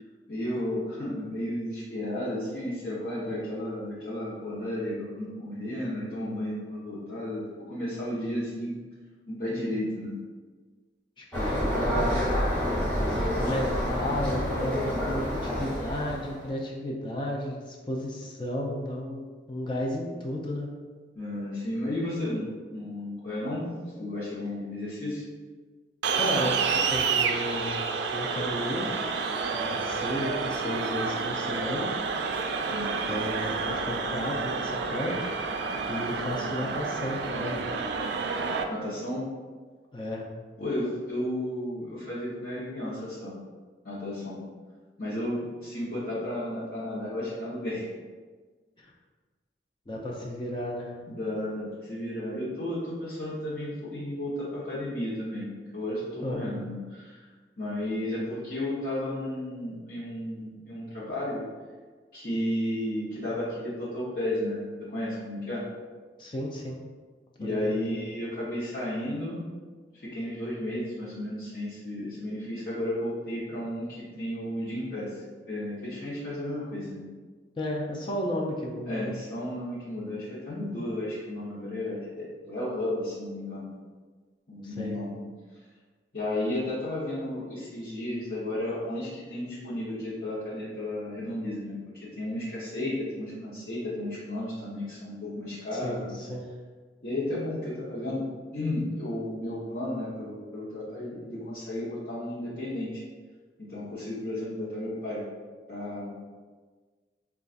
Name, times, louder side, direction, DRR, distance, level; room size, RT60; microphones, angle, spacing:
voice 1, 0.3-8.7 9.3-10.1 21.1-23.7 24.0-25.2 32.7-32.9 38.7-39.2 40.6-43.3 43.8-44.4 45.0-47.9 51.1-55.5 55.7-57.3 57.6-61.4 62.1-65.6 67.4-69.4 69.9-77.0 78.9-83.7 84.5-85.2 86.1-96.1 97.0-98.2 98.5-102.9 103.6-105.2 105.7-106.3, left 1 dB, 55° left, -11 dB, 0.9 m, -33 dB
voice 2, 11.2-12.2 13.1-20.7 26.1-27.9 28.1-28.9 29.5-31.9 33.1-35.3 35.9-37.6 39.9-40.3 48.8-48.9 49.9-50.9 56.2-56.6 66.2-66.8 67.4-67.8 77.6-79.2 84.6-85.0 95.7-96.5, left 1 dB, 25° left, -1 dB, 0.4 m, -33 dB
sound 1, 11.3-16.5, equal, 10° left, 0.9 m, -28 dB
sound 2, 26.0-38.6, right 5 dB, 80° right, 0.3 m, -29 dB
5.2 x 2.3 x 2.4 m, 1.4 s
head